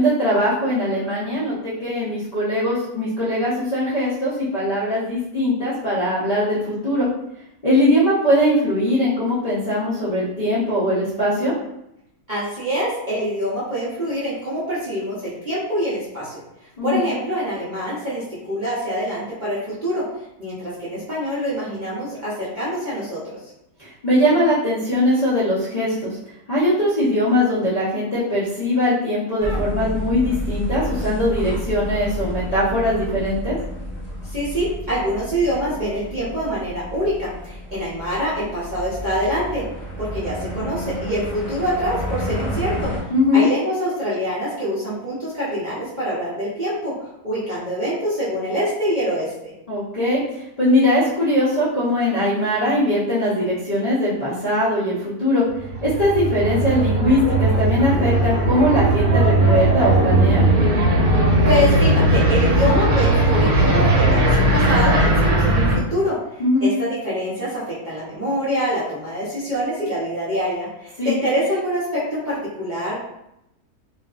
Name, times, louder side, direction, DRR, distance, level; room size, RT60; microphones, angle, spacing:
voice 1, 0.0-7.1 7.6-11.5 16.8-17.0 23.8-26.2 26.5-33.6 43.1-43.5 49.7-50.2 50.6-55.4 55.8-60.4 66.4-66.7 71.0-71.1, left 1 dB, 80° left, -9 dB, 0.3 m, -20 dB
voice 2, 12.3-16.3 16.8-18.2 18.5-20.0 20.4-23.2 34.3-39.6 40.0-42.9 43.3-46.9 47.2-49.3 61.4-66.1 66.6-73.0, equal, 55° right, -10 dB, 0.5 m, -25 dB
sound 1, 29.4-43.0, left 1 dB, 5° left, 0.7 m, -30 dB
sound 2, 55.6-65.8, right 1 dB, 70° right, 1.1 m, -17 dB
2.5 x 2.4 x 2.3 m, 0.83 s
omnidirectional pair, 1.7 m